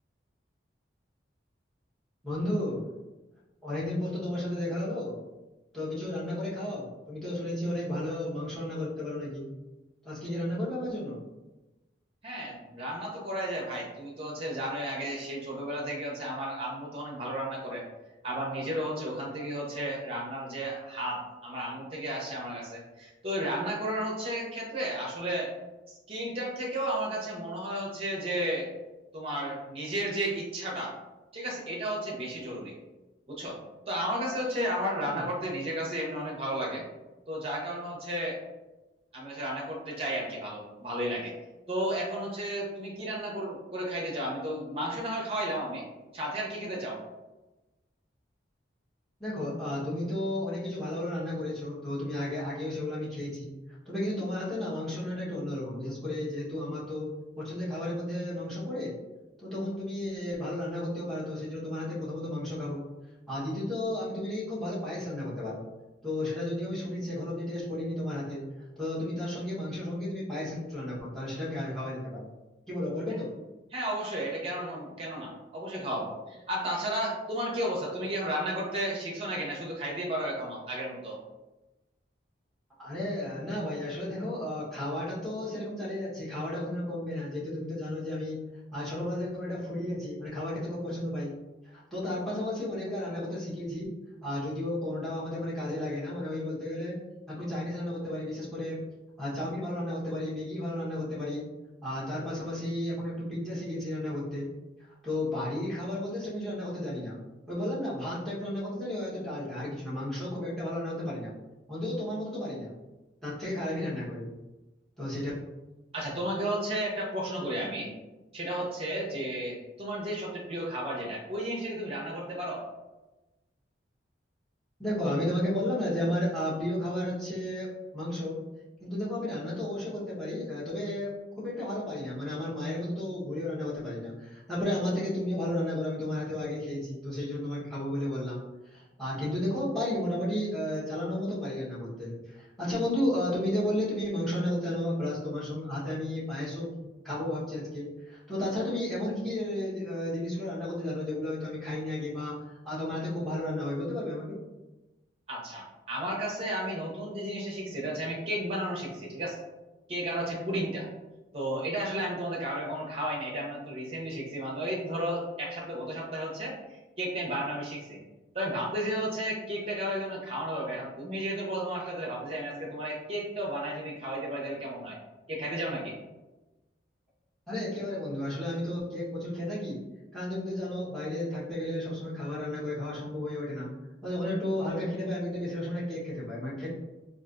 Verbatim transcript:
বন্ধু, অনেকদিন পর তো তোমার সাথে দেখা হলো। তো কিছু রান্না করে খাওয়াও। তুমি তো শুনেছি অনেক ভালো মাংস রান্না করতে পারো নাকি। তো আজকে কি রান্না করবে আমার জন্য? হ্যাঁ, রান্না তো করাই যায় ভাই। তুমি তো হচ্ছে জানোই, আগে সেই ছোটবেলা থেকে হচ্ছে আমার আম্মু তো অনেক ভালো রান্না করে। আবার নিজেরও হচ্ছে ওখান থেকে হচ্ছে রান্নার যে হাত আমার আম্মুর থেকে আসছে আমার কাছে। তো ওই রান্না করার হচ্ছে ক্ষেত্রে আসলে স্কিলটার থেকেও আমার কাছে মনে হয় হচ্ছে যে তোমার নিজের যে ইচ্ছাটা, ঠিক আছে, এটা হচ্ছে বেশি জরুরি, বুঝছো? তো আমার কাছে হচ্ছে আমার রান্না করতে নিজের কাছে এমনি অনেক ভালো লাগে। তো যার কারণে হচ্ছে আমি হচ্ছে রান্না করতে চাই আর কি, ভালো ভালোই লাগে। তো এখন হচ্ছে তুমি কি রান্না কর- করে খাইতে চাও? আমি তো মাংস না হয় খাওয়াইলাম, আমি সাথে আর কি খেতে চাও? দেখো, আহ, তুমি তো অনেক কিছু ভালো ভালো রান্না করেছো, তো তুমি আগে আগেও সেগুলো আমি খেয়েছি। তবে কিন্তু তোমার হাতে না মাংস রান্নাটা একটু অন্যরকম, বিশেষ করে যেহেতু আমার তো পছন্দের খাবারের মধ্যে মাংস পড়ে। তো তখন তুমি আহ, ভালো রান্না করতেও পারো, তো সেই জন্য তোমার হাতে প্রথমত মাংস খাবো। আর দ্বিতীয়ত আমি তুমি নাকি খুব ভালো পায়েস রান্না করতে পারো। তো সেটা যদিও আমি শুনেছি, এখনো অব্দি টেস্ট করিনি তোমার হাতের। তো তুমি তার সঙ্গে মাংসের সঙ্গে তুমি পায়েস একটু রান্না করো, তাহলে সেটা খা- খাওয়া যেতে পারে। কি বলো, করবে তো? হ্যাঁ, অবশ্যই, এটা কেন না- কেন না, অবশ্যই খাওয়াবো। আর তাছাড়া তোমার কি অবস্থা? তুমি কি এখন রান্না করতে শিখছো নাকি, না শুধু খাইতেই পারো এখনো আগের মতো? আরে না ভাই, আসলে দেখো, আহ, খাওয়াটা তো সেরকম চালিয়ে যাচ্ছি, খাওয়াটা কোনোদিন কমবে না, যেহেতু তুমি তো জানো যে আমি আহ, ছোটবেলা থেকে খুব একটা ফুডি আছি, মানে খাবার খেতে খুব পছন্দ পাই। তো তার পাশাপাশি অনেক রান্না করতে শিখেছি। আর যদিও কোনোটাও আমাদের মানে কাজে লাগে না, মানে ওই বলতে গেলে একটু চাইনিজ রান্না করতে পারি, বিশেষ করে আহ, চাউমিন ভালো রান্না করতে পারি, ম্যাগি ভালো রান্না করতে পারি। আর তার পাশাপাশি এখন একটু পিৎজা শিখেছি রান্না করতে। তো বাড়ির খাবার বলতে সেরকম কিছু রান্না করতে জানি না। ওই বললাম না, ভাতটা একটু রান্না করতে জানি, হয়তো ডালটা, আর কিছু না। মাংস খুব একটা ভালো রান্না করতে পারি না, অন্তত তোমার মতো তো পারি না, তার থেকে খারাপই রান্না করি। তো সেটা। আচ্ছা, তোমাকে হচ্ছে একটা প্রশ্ন করি আমি। সেটা হচ্ছে যে তোমার যে সবচেয়ে প্রিয় খাবার যেটা, ওই জিনিসটা কি তুমি রান্না করতে পারো? দেখো, আমি তোমাকে বললাম না যে আমার আহ, প্রিয় খাবার হচ্ছে মাংস। কিন্তু দেখো, আমি রান্না তো অবশ্যই করতে পারি, আহ, তবে খুব একটা ভালো পারি না, মানে আমার মায়ের মতো তো ভুলেও রান্না করতে পারি না। তারপরে আমার থেকে তুমিও ভালো রান্না করো, আমি তোমার হাতেও আগে খেয়েছি, তো সেই জন্য তোমাকে খাবো বলে বললাম। আহ কিন্তু দেখো, পারি মোটামুটি আহ চালানোর মতো পারি রান্না করতে। আচ্ছা বন্ধু, আহ, তুমি যে বললে তুমি মাংস রান্না করতে জানো, প্লাস তোমার সঙ্গে হাতে আমি পায়েসও খাবো ভাবছি আজকে। তো তাছাড়া তুমি এমন কি কি আহ, জিনিসগুলো রান্না করতে জানো, যেগুলো হয়তো আমি খাইনি আগে, বা আহ, তোমার হাতে খুব ভালো রান্না হয়, বলতে পারবে আমাকে? আচ্ছা, আমার কাছে আমি নতুন যে জিনিসটা শিখছি এটা হচ্ছে আমি কেক বানানো শিখছি, ঠিক আছে? কেক আর হচ্ছে পুডিংটা। তো এটা আসলে আমি তোমাদের কারোর কখনো খাওয়াই না, এটা আমি তো রিসেন্টলি শিখছি, মানে ওই ধরো এক সপ্তাহ, গত সপ্তাহে হচ্ছে কেকটা আমি বানানো আমি শিখছি। তো আমি ভাবতেছি যে হচ্ছে কেকটা কারো একজন খাওয়ানো দরকার। এখন তুমি যেহেতু প্রথম আসলে, তাহলে ভাবতেছি আমি আজকে তোমার কেকটাও বানাই যদি খাওয়াইতে পারি তাহলে কেমন হয়। কেক খাইতে চাও নাকি? আরে একেবারে বন্ধু, আসলে আমি তো কেক প্রচুর খেয়ে থাকি। কারণ তুমি তো জানো, বাইরে থাকতে গেলে সবসময় খাবার রান্না করে খাওয়া সম্ভব হয়ে ওঠে না। তো যখন একটু হালকা খেতে পাই, আমি কিন্তু বেশিরভাগ সময় কেক খেতে পাই, মানে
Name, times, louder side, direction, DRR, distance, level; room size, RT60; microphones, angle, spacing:
voice 1, 2.2-2.8 3.6-5.2 5.7-9.5 10.0-11.2 35.0-35.2 49.2-53.5 53.9-57.1 57.4-58.9 59.4-62.8 63.3-65.6 66.0-68.4 68.8-72.3 72.7-73.3 82.8-88.4 88.7-91.3 91.6-93.9 94.2-97.0 97.3-98.8 99.2-101.4 101.8-104.5 105.0-107.2 107.5-111.3 111.7-112.8 113.2-114.3 115.0-115.3 124.8-128.4 128.8-146.7 147.0-154.4 177.5-179.8 180.1-183.7 184.0-186.7, left 1 dB, ahead, -9 dB, 1.0 m, -33 dB
voice 2, 12.2-17.8 18.2-25.5 26.1-28.7 29.1-30.9 31.3-32.7 33.3-33.6 33.9-36.8 37.3-38.4 39.1-41.3 41.7-45.8 46.1-47.0 73.1-73.2 73.7-81.2 115.9-117.9 118.3-122.6 155.3-159.4 159.9-160.9 161.3-168.0 168.3-175.0 175.3-176.0, right 1 dB, 30° right, -2 dB, 0.7 m, -33 dB
3.3 x 2.5 x 2.5 m, 1.1 s
head